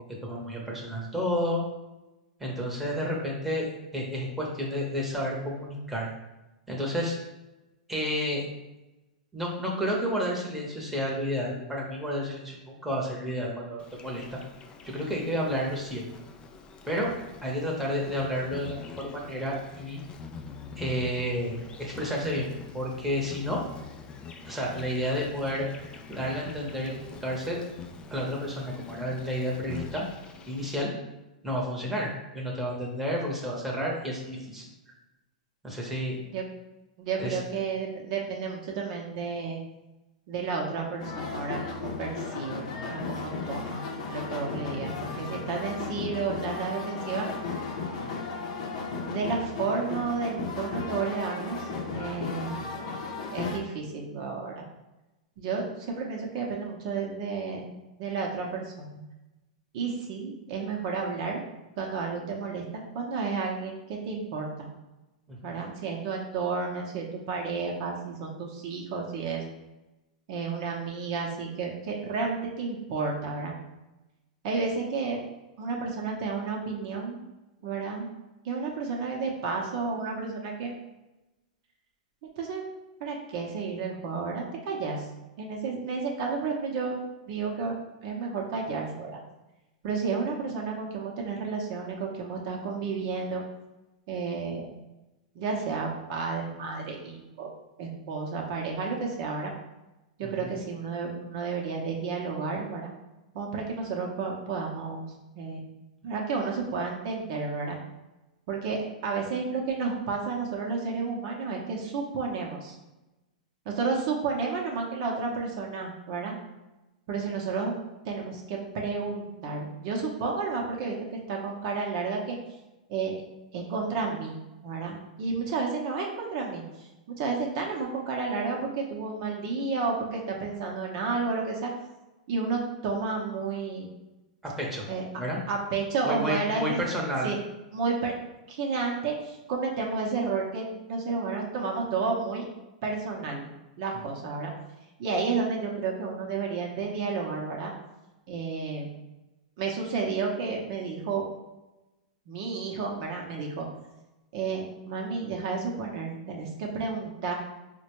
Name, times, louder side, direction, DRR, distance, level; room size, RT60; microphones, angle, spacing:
voice 1, 0.2-1.6 2.4-3.7 3.9-6.1 6.7-7.2 7.9-8.4 9.3-14.4 14.8-16.1 16.9-17.1 17.4-20.0 20.8-22.5 22.7-23.6 24.4-25.7 26.1-27.6 28.1-30.1 30.5-30.9 31.4-32.1 32.3-34.9 35.6-36.2 37.2-37.4 65.3-65.4 100.2-100.5 134.4-134.9 135.2-135.4 136.0-137.3 143.9-144.0, equal, 5° right, -4 dB, 0.8 m, -31 dB
Insect, 13.8-30.8, left 4 dB, 20° left, 0.3 m, -45 dB
voice 2, 37.0-39.6 40.3-47.3 49.0-52.6 53.3-54.6 55.4-57.7 58.0-59.0 59.7-61.4 61.8-64.7 65.4-69.4 70.3-73.6 74.4-75.2 75.6-77.2 77.6-78.1 78.4-80.7 82.2-82.6 83.0-85.1 85.4-87.0 87.3-87.8 88.0-89.2 89.8-93.4 94.1-94.7 95.3-97.5 97.8-99.5 100.2-102.9 103.3-105.6 106.0-107.8 108.5-112.8 113.7-116.4 117.1-117.7 118.0-120.9 121.3-122.4 122.9-123.2 123.5-124.4 124.6-131.7 132.3-133.9 134.9-136.8 137.2-137.4 137.7-138.1 138.5-142.5 142.8-143.5 143.8-144.5 145.0-147.7 148.3-148.9 149.6-151.2 152.3-153.7 154.3-157.3, right 4 dB, 50° right, 0 dB, 0.7 m, -31 dB
sound 1, 41.0-53.6, left 4 dB, 65° left, 0.6 m, -35 dB
4.1 x 2.2 x 2.9 m, 1.0 s
hypercardioid pair, 115°, 4 cm